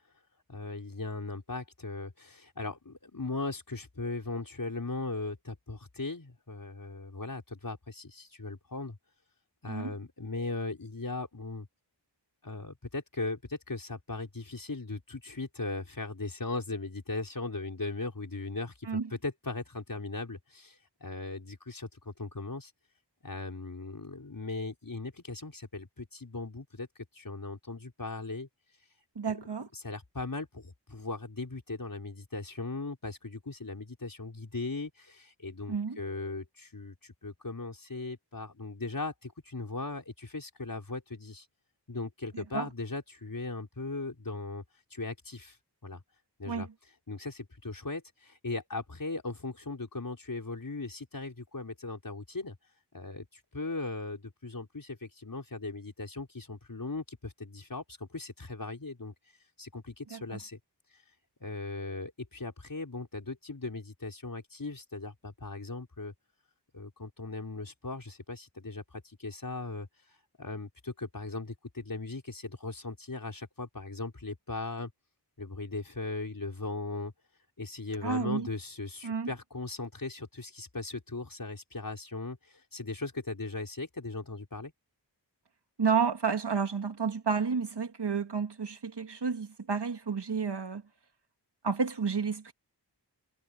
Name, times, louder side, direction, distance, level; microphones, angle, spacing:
voice 1, 0.5-9.0 9.6-11.7 12.4-22.7 23.2-26.9 27.1-28.5 29.2-29.3 29.7-41.4 41.9-44.6 44.9-45.6 45.8-46.0 46.4-46.7 47.1-52.6 52.9-59.1 59.6-60.6 61.4-66.1 66.7-69.9 70.4-74.9 75.4-77.1 77.6-84.7, left 3 dB, 50° left, 5.1 m, -38 dB
voice 2, 29.1-29.7 35.7-36.0 42.3-42.7 46.4-46.7 60.1-60.4 78.0-78.5 79.0-79.3 85.8-90.8 91.6-92.5, right 5 dB, 70° right, 1.8 m, -31 dB
wide cardioid pair, 70°, 42 cm